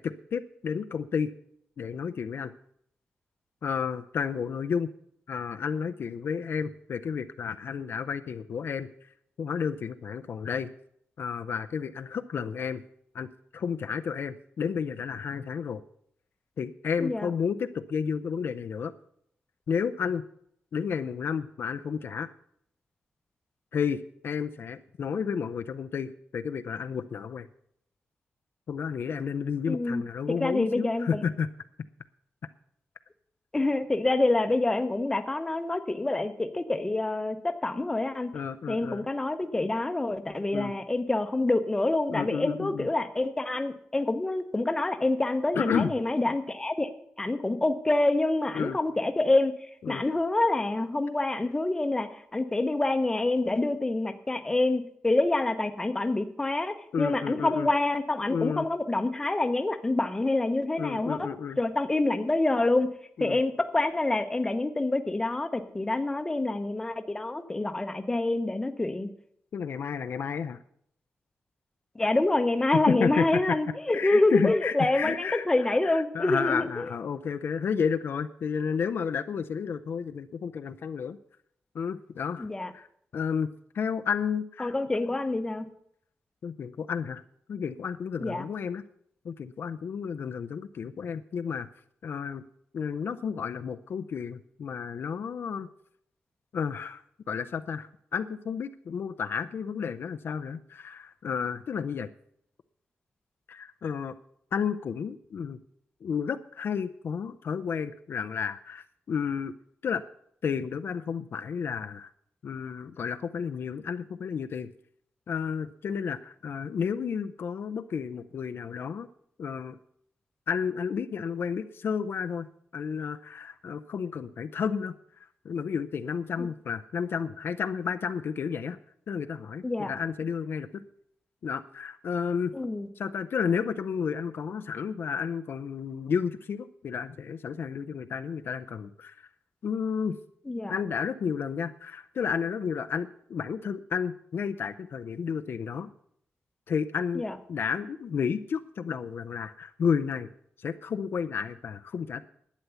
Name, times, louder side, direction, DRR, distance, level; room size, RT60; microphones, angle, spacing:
voice 1, 0.0-1.3 1.8-2.5 3.6-4.9 5.3-8.9 9.4-10.7 11.2-12.8 13.1-15.8 16.6-18.9 19.7-20.2 20.7-22.3 23.7-27.5 28.7-31.5 38.3-39.1 40.5-40.7 42.1-42.9 45.6-45.9 48.5-48.8 49.8-50.0 56.9-57.7 58.3-58.7 60.8-61.6 63.2-63.4 69.5-70.6 72.7-73.6 73.9-81.2 81.7-82.5 82.7-82.9 83.1-84.7 86.4-87.2 87.5-88.8 89.2-91.7 92.0-92.4 92.7-95.7 96.5-97.0 97.3-102.1 103.5-104.2 104.5-105.6 106.0-109.6 109.8-110.0 110.4-112.1 112.4-114.7 115.3-119.1 119.4-119.8 120.5-122.5 122.7-124.9 125.4-128.8 129.1-130.8 131.4-132.5 133.0-139.3 139.6-140.2 140.7-145.9 146.7-147.2 147.5-150.3 150.6-152.3, left 6 dB, 60° left, 9 dB, 0.5 m, -31 dB
voice 2, 29.7-30.0 30.4-31.2 33.5-38.3 38.7-46.9 47.2-49.5 49.9-61.3 61.6-62.9 63.2-69.1 71.9-76.9 82.4-82.7 84.6-85.7 88.2-88.4 126.4-126.5 129.6-129.9 132.5-132.9 140.5-140.7 147.1-147.3, left 2 dB, 15° left, 8 dB, 0.8 m, -27 dB
11.5 x 9.3 x 6.9 m, 0.69 s
wide cardioid pair, 180°, 4 cm